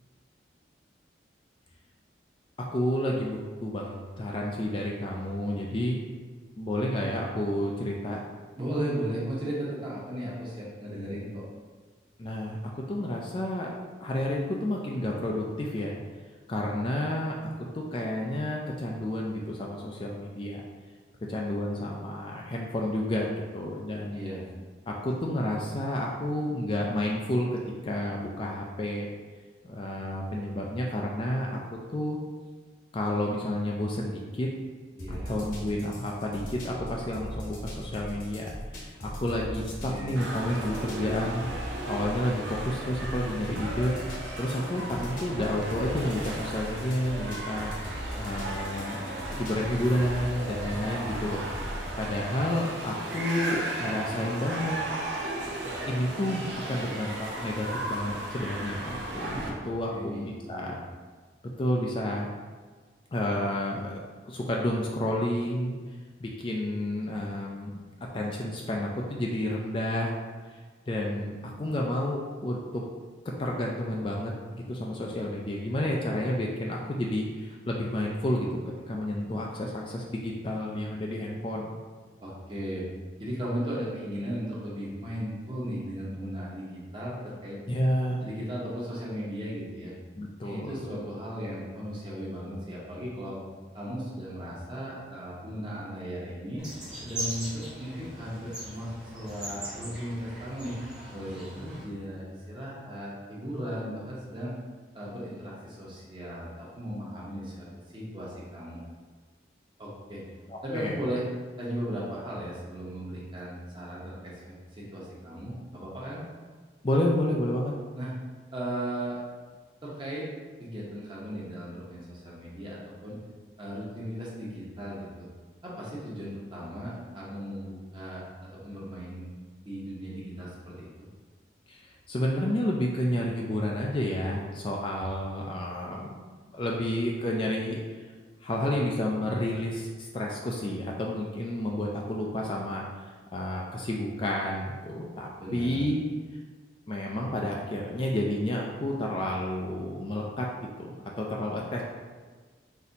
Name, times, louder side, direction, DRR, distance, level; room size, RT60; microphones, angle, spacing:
voice 1, 2.6-6.0 6.6-8.2 12.2-13.7 14.0-16.0 16.5-17.3 17.7-20.6 21.2-24.2 24.9-29.1 29.6-32.2 32.9-34.5 35.1-41.6 41.8-47.7 48.2-51.5 52.0-54.8 55.9-60.8 61.6-62.3 63.1-63.9 64.3-65.8 66.2-67.7 68.1-70.2 70.5-70.6 70.9-72.8 73.4-78.5 78.9-81.8 87.7-88.3 90.2-90.7 110.5-111.0 116.8-117.7 131.7-136.1 136.5-138.0 138.4-146.0 146.9-151.8, left 1 dB, 30° left, -1 dB, 0.3 m, -30 dB
voice 2, 8.6-11.4 24.1-24.4 35.0-35.4 39.5-40.4 59.6-60.8 82.2-82.8 83.2-87.6 88.2-89.9 90.4-93.4 93.7-96.6 97.0-100.8 101.1-104.5 104.9-108.8 109.8-110.2 110.6-111.2 111.6-116.2 118.0-118.1 118.5-119.2 119.8-120.2 120.6-123.2 123.6-125.3 125.6-129.3 129.6-131.1 145.4-145.8, equal, 25° right, -6 dB, 1.0 m, -36 dB
sound 1, 35.0-52.1, equal, 45° left, 0.9 m, -40 dB
sound 2, 40.1-59.5, right 1 dB, 80° right, 0.8 m, -36 dB
sound 3, 96.6-101.8, equal, 5° right, 0.9 m, -40 dB
4.1 x 2.7 x 4.0 m, 1.4 s
head